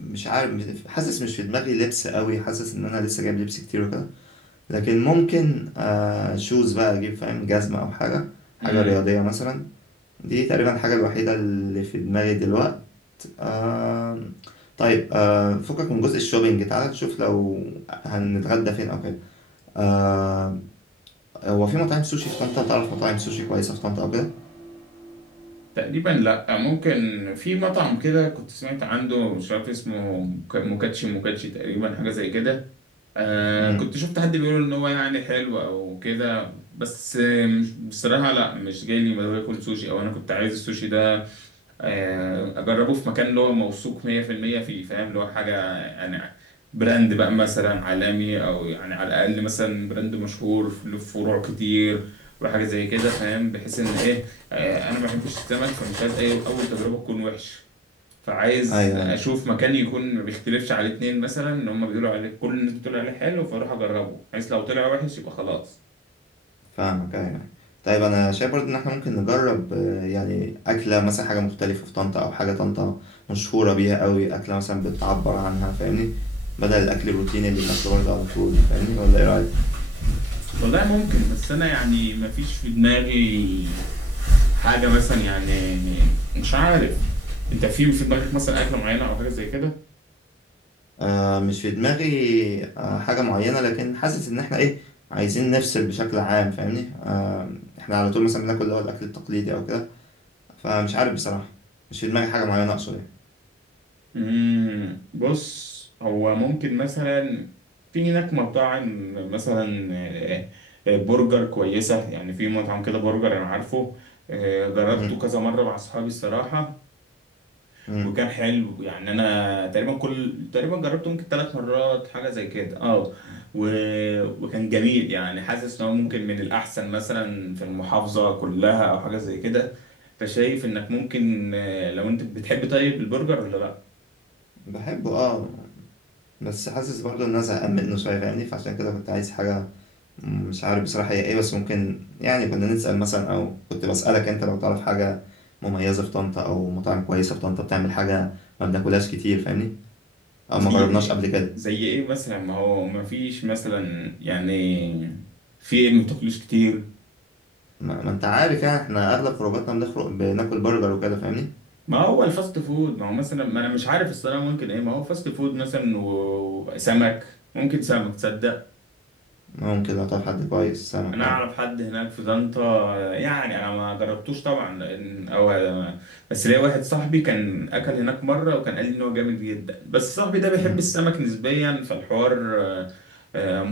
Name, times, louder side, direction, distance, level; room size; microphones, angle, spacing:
voice 1, 0.0-4.1 4.7-8.3 8.6-9.7 10.2-12.8 13.4-14.3 14.8-19.2 19.7-20.7 21.3-24.3 33.6-33.8 58.7-59.1 66.8-67.5 67.8-76.2 76.6-79.5 91.0-94.8 95.1-99.9 100.6-101.5 101.9-103.1 114.9-115.1 117.9-118.1 134.6-135.7 136.4-139.7 140.2-145.2 145.6-148.3 148.6-149.7 150.5-151.6 157.8-161.5 169.5-171.4 180.6-180.8, left 1 dB, 35° left, 0.5 m, -23 dB
voice 2, 8.6-8.9 25.8-32.6 33.1-41.5 41.8-46.3 46.7-57.6 58.3-65.7 80.6-83.9 84.5-87.0 87.5-89.8 104.1-107.5 107.9-113.9 114.3-116.7 117.8-129.7 130.2-133.8 150.6-151.1 151.6-155.2 155.6-156.9 161.9-168.6 171.1-183.7, right 2 dB, 70° right, 0.7 m, -23 dB
Crash cymbal, 22.2-26.8, right 2 dB, 35° right, 0.9 m, -39 dB
Cutlery silverware, 47.3-48.6 49.6-49.8 50.2-53.4 53.7-56.9, right 1 dB, 15° right, 0.5 m, -35 dB
sound 1, 74.8-89.5, equal, 85° right, 1.1 m, -23 dB
3.6 x 2.2 x 2.2 m
head